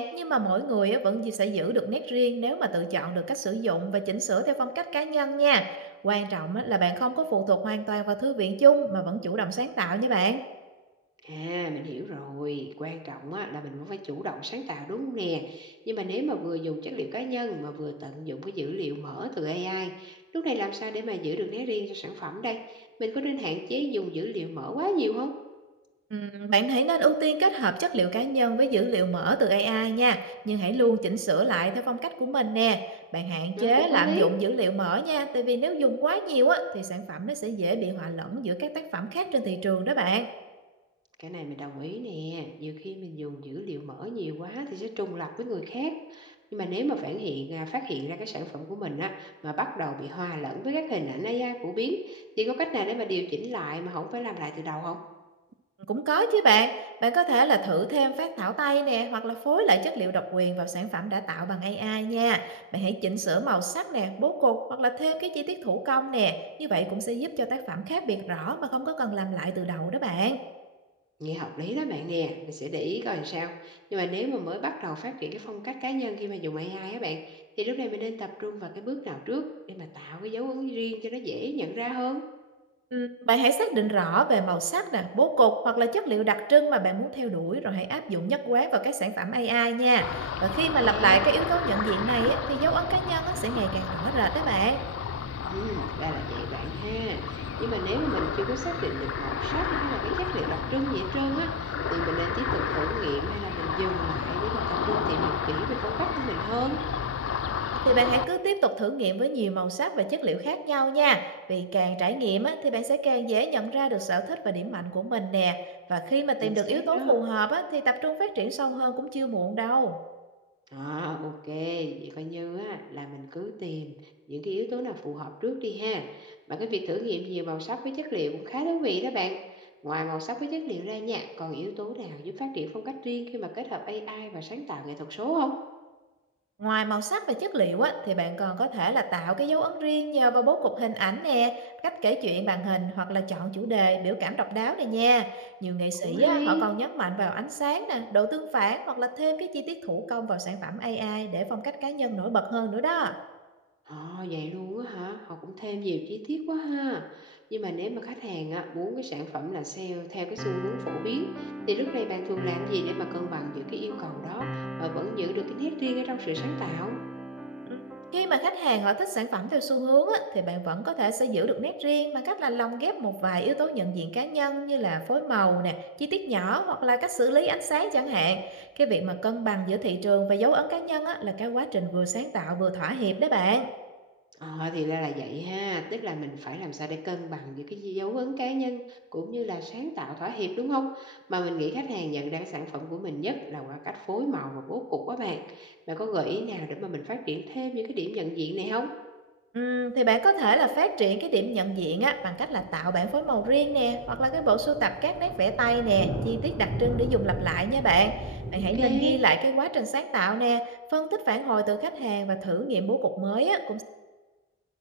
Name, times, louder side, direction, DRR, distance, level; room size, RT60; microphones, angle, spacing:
voice 1, 0.0-10.4 26.1-32.8 33.1-40.3 55.9-56.7 57.0-70.4 82.9-94.8 107.8-115.6 115.9-120.0 136.6-141.5 141.8-153.2 167.7-167.8 168.1-183.7 199.5-210.6 210.9-213.8, right 4 dB, 85° right, 12 dB, 0.5 m, -25 dB
voice 2, 11.2-25.3 33.6-34.3 41.2-55.0 71.2-82.2 90.8-91.2 95.5-106.8 116.4-117.1 120.7-135.5 146.0-146.7 153.9-167.0 184.4-198.9 208.7-209.2, equal, 25° right, 6 dB, 0.7 m, -33 dB
Ocean, 90.0-108.2, left 7 dB, 90° left, 0.4 m, -31 dB
sound 1, 160.4-168.4, right 1 dB, 5° right, 0.4 m, -38 dB
sound 2, 201.9-202.0 202.4-209.1, right 1 dB, 45° right, 3.7 m, -36 dB
11.0 x 8.5 x 6.6 m, 1.2 s
head